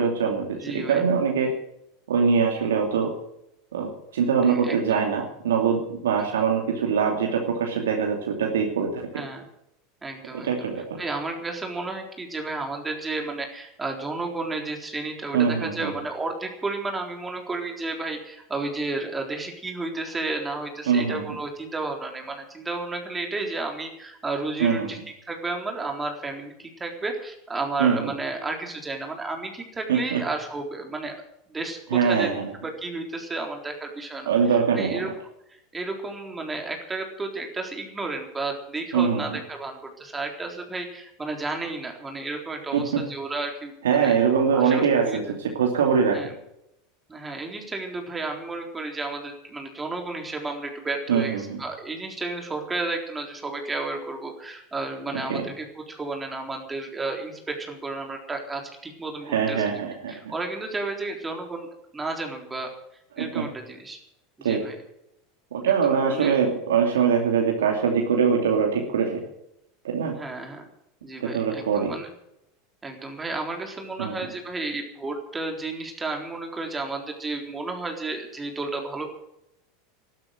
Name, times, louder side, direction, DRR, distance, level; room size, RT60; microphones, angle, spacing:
voice 1, 0.0-1.5 2.1-3.1 3.7-9.1 10.3-10.8 15.3-15.9 20.9-21.2 24.6-24.9 27.8-28.1 29.9-30.2 31.9-32.5 34.3-35.0 38.9-39.4 42.7-43.0 43.8-46.2 51.1-51.6 55.3-55.4 59.2-60.1 63.2-63.4 64.4-64.6 65.5-69.2 69.8-70.2 71.2-71.9 74.0-74.1, right 6 dB, 85° right, 1 dB, 2.7 m, -23 dB
voice 2, 0.6-1.0 4.4-5.0 9.1-9.5 10.0-25.0 25.3-31.2 31.5-32.3 32.6-35.1 35.5-44.2 44.5-45.2 46.1-46.3 47.1-59.8 60.1-62.7 63.2-64.0 64.4-64.8 65.8-66.4 70.2-70.7 71.0-72.1 72.8-79.1, right 3 dB, 15° right, 2 dB, 3.9 m, -32 dB
12.5 x 12.5 x 7.7 m, 0.79 s
hypercardioid pair, 95°, 0 cm